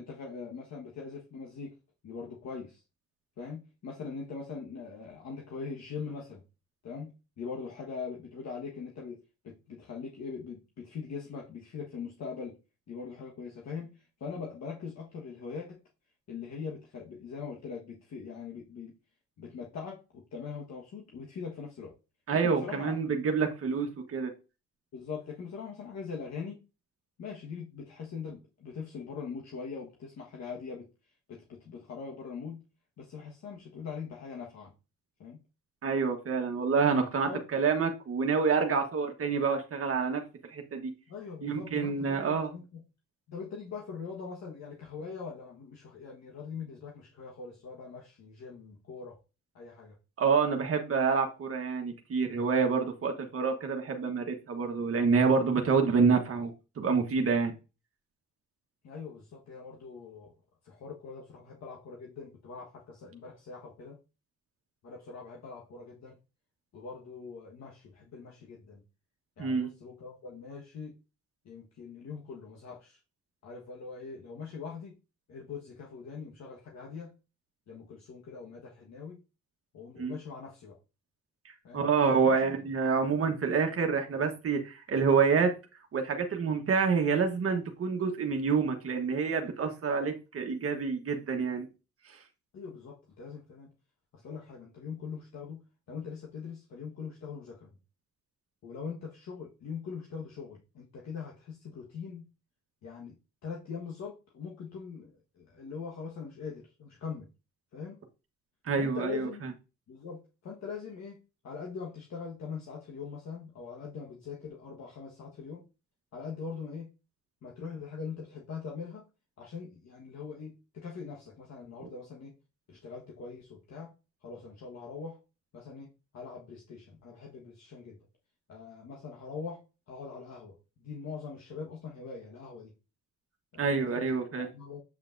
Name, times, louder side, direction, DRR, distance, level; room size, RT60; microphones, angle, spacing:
voice 1, 0.0-1.7 2.0-2.8 3.4-6.4 6.8-7.1 7.4-9.2 9.4-12.5 12.9-15.8 16.3-18.9 19.4-21.9 22.3-23.0 24.9-26.6 27.2-30.9 31.3-32.6 33.0-34.7 35.2-35.4 37.2-37.4 38.7-38.8 41.1-42.8 43.3-49.1 49.5-50.0 58.8-60.3 60.6-64.0 64.8-66.2 66.7-68.8 69.4-70.9 71.4-73.0 73.4-74.9 75.3-77.1 77.7-79.2 79.7-80.8 81.6-81.8 82.1-82.5 92.5-93.7 94.1-95.6 95.9-97.7 98.6-102.2 102.8-103.1 103.4-107.3 107.7-108.0 108.8-109.4 109.9-111.2 111.4-115.6 116.1-116.9 117.4-119.0 119.4-122.3 122.7-123.9 124.2-125.2 125.5-125.9 126.1-128.0 128.5-129.6 129.9-132.7 133.5-134.8, left 5 dB, 60° left, -1 dB, 1.5 m, -42 dB
voice 2, 22.3-24.3 35.8-40.2 40.5-40.9 41.4-42.5 50.2-56.5 56.8-57.5 69.4-69.7 80.0-80.1 81.7-85.5 85.9-91.7 92.1-92.2 108.6-109.5 133.6-134.5, right 5 dB, 50° right, 3 dB, 1.3 m, -27 dB
8.0 x 5.6 x 2.7 m, 0.30 s
cardioid pair, 90°, 30 cm